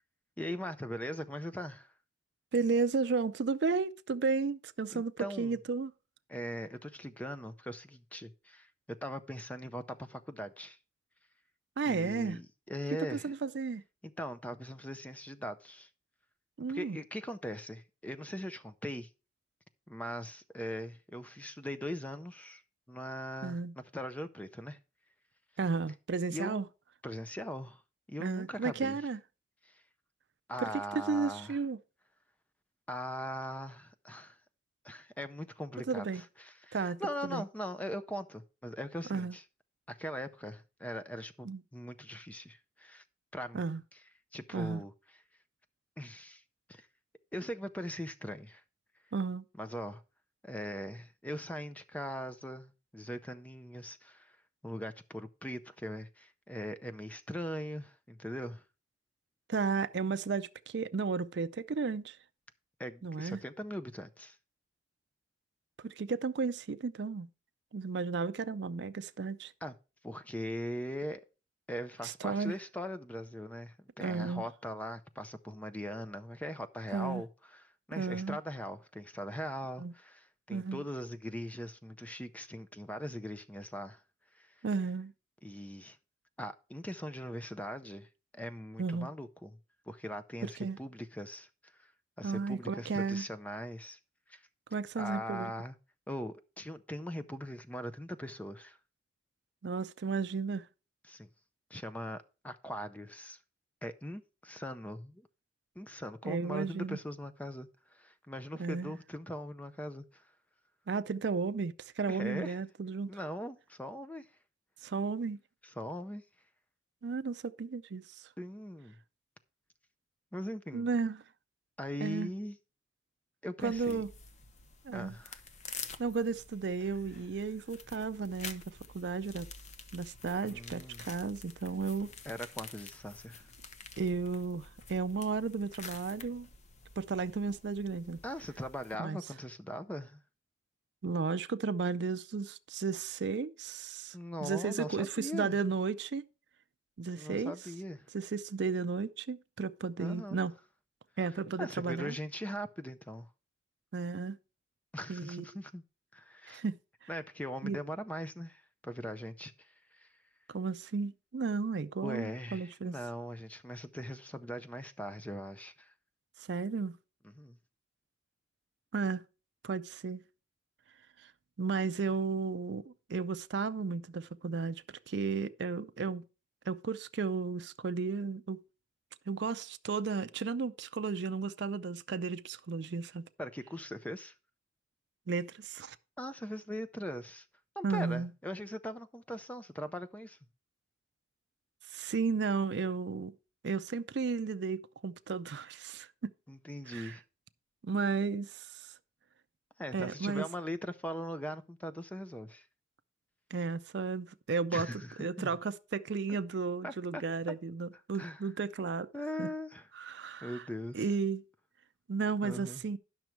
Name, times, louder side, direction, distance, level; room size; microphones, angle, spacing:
voice 1, 0.4-1.9 4.9-5.6 6.3-10.8 11.8-13.3 14.0-15.9 16.7-19.1 19.9-22.6 22.9-24.8 26.3-26.6 27.0-27.8 28.1-29.0 29.7-29.8 30.5-31.6 32.9-34.4 34.8-39.4 39.9-43.0 43.3-43.7 44.3-44.9 46.0-46.4 46.7-46.9 47.3-48.6 49.6-50.0 50.4-54.4 54.6-58.6 62.8-64.4 69.6-69.7 70.0-71.2 71.7-84.0 84.3-84.5 85.4-86.0 86.4-89.6 89.9-91.9 92.2-94.0 94.3-94.4 95.0-95.7 96.1-98.8 101.1-101.3 101.7-103.4 103.8-105.3 105.8-110.3 112.1-112.6 113.1-114.3 115.6-116.2 118.4-119.0 120.3-120.9 121.8-122.6 123.4-124.0 124.9-125.4 125.8-125.9 130.4-131.1 132.3-133.5 138.2-140.2 144.1-145.6 147.2-148.1 150.0-150.4 151.6-153.3 154.9-155.8 156.1-156.6 157.1-160.1 162.0-165.9 167.4-167.6 183.4-184.3 186.2-187.5 187.8-190.4 196.5-197.2 199.8-202.7 204.7-205.6 206.8-207.5 208.2-208.4 209.1-209.9 210.4-211.1 212.4-212.8, equal, 10° left, 0.5 m, -41 dB
voice 2, 2.5-5.9 11.8-12.4 13.1-13.8 16.6-17.0 23.4-23.7 25.6-26.7 28.2-29.2 30.6-31.8 35.9-36.2 36.7-37.4 39.1-39.4 41.4-41.6 43.5-43.8 44.5-44.8 49.1-49.4 59.5-62.2 63.0-63.4 65.8-67.3 67.7-69.5 72.0-72.5 74.0-74.4 76.9-77.2 77.9-78.4 79.8-79.9 80.5-80.8 84.6-85.1 88.8-89.1 90.4-90.8 92.2-93.2 94.7-95.5 99.6-100.7 106.2-107.0 108.6-108.9 110.9-113.1 114.8-115.4 117.0-118.3 120.7-121.2 122.0-122.3 123.6-124.1 124.8-125.2 126.0-129.5 129.9-132.1 134.0-136.5 137.0-138.2 139.0-139.2 141.0-144.2 144.4-146.2 147.0-147.5 148.1-150.5 151.2-152.2 153.9-154.4 155.1-155.5 156.5-157.1 157.6-157.8 160.5-163.0 166.4-167.0 168.9-169.2 169.6-170.2 171.2-171.3 171.6-176.2 176.7-178.6 179.3-183.2 185.3-186.0 187.8-188.3 191.9-193.3 193.6-196.3 196.9-197.2 197.8-198.9 199.9-200.5 203.5-209.1 209.4-209.5 210.0-210.6 210.9-211.4 212.1-213.0, right 4 dB, 65° right, 0.4 m, -34 dB
sound 1, 123.6-139.0, left 5 dB, 40° left, 0.8 m, -49 dB
10.5 x 6.2 x 4.5 m
head